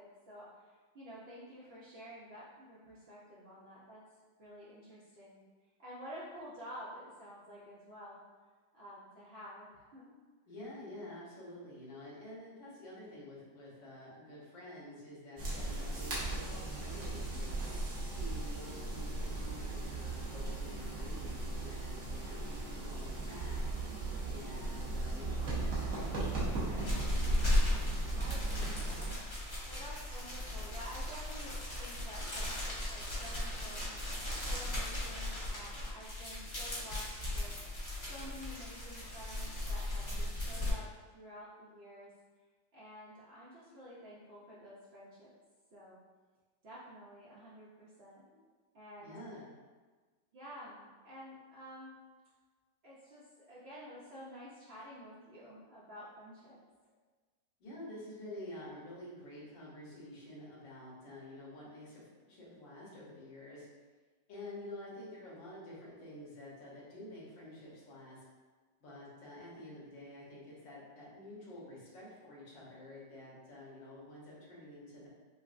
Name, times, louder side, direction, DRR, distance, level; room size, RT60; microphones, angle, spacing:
voice 1, 0.0-4.0 4.4-5.4 5.8-8.2 8.7-10.2 28.2-29.2 29.7-34.0 34.4-37.5 38.1-42.1 42.7-45.3 45.7-46.0 46.6-48.5 48.7-49.1 50.3-52.0 52.8-56.9, equal, 90° right, -8 dB, 0.5 m, -51 dB
voice 2, 10.5-17.5 18.1-23.7 24.3-27.4 49.0-49.5 57.6-63.7 64.3-68.2 68.8-75.1, left 1 dB, 85° left, -6 dB, 1.8 m, -49 dB
sound 1, 15.4-29.1, right 2 dB, 50° right, 1.1 m, -37 dB
sound 2, 26.5-40.7, left 1 dB, 30° left, 0.8 m, -36 dB
5.8 x 2.0 x 2.5 m, 1.4 s
omnidirectional pair, 2.0 m